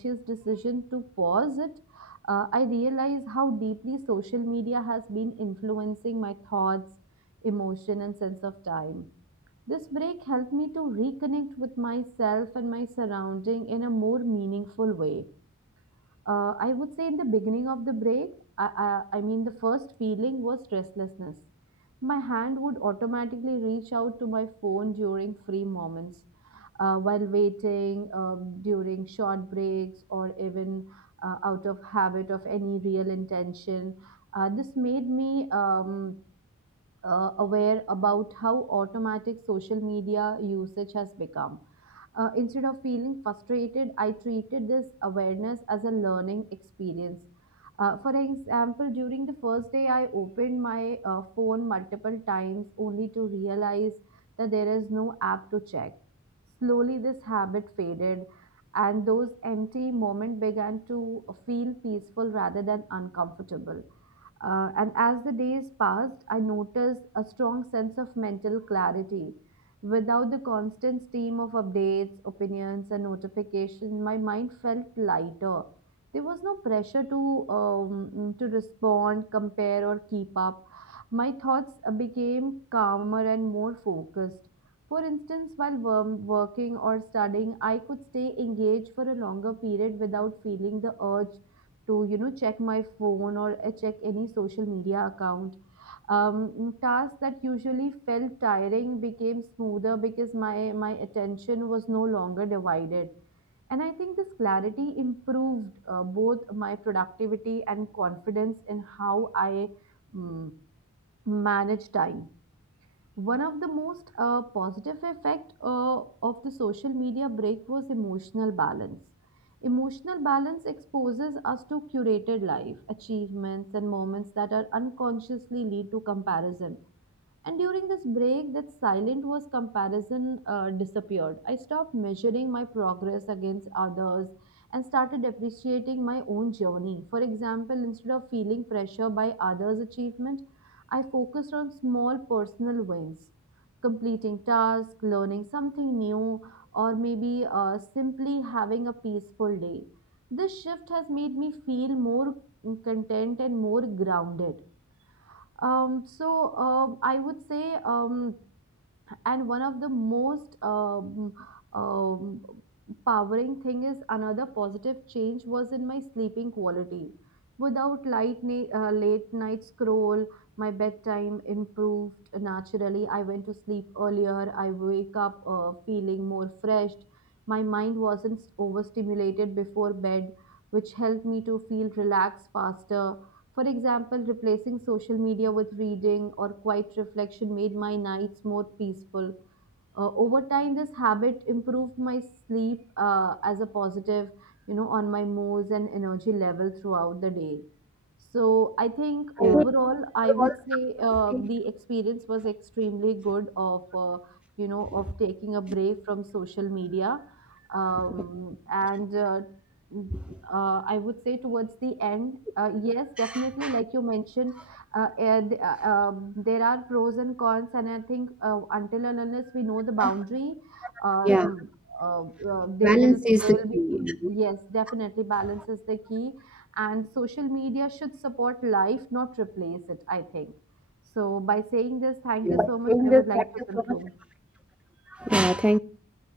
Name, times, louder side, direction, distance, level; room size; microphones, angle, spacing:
voice 1, 0.0-6.8 7.4-9.1 9.7-15.3 16.3-18.3 18.6-21.3 22.0-26.1 26.5-30.8 31.2-33.9 34.3-36.1 37.0-41.6 41.9-46.5 46.8-47.2 47.8-54.0 54.4-55.9 56.6-58.3 58.7-63.8 64.4-69.3 69.8-75.6 76.1-84.3 84.9-91.3 91.9-95.5 95.8-103.1 103.7-109.7 110.1-110.5 111.3-112.3 113.2-119.0 119.6-126.8 127.4-134.3 134.7-140.4 140.9-143.1 143.8-149.8 150.3-152.4 152.6-154.6 155.3-158.4 159.2-162.6 162.9-167.1 167.6-176.9 177.5-180.3 180.7-183.2 183.6-189.3 189.9-194.3 194.7-197.6 198.3-204.2 204.6-207.2 207.7-209.5 209.9-210.1 210.4-223.8 224.3-230.5 231.2-234.1, right 4 dB, 85° right, 0.9 m, -28 dB
voice 2, 222.8-224.2 232.5-233.4 235.2-235.8, equal, 5° right, 0.6 m, -21 dB
15.0 x 8.2 x 7.7 m
head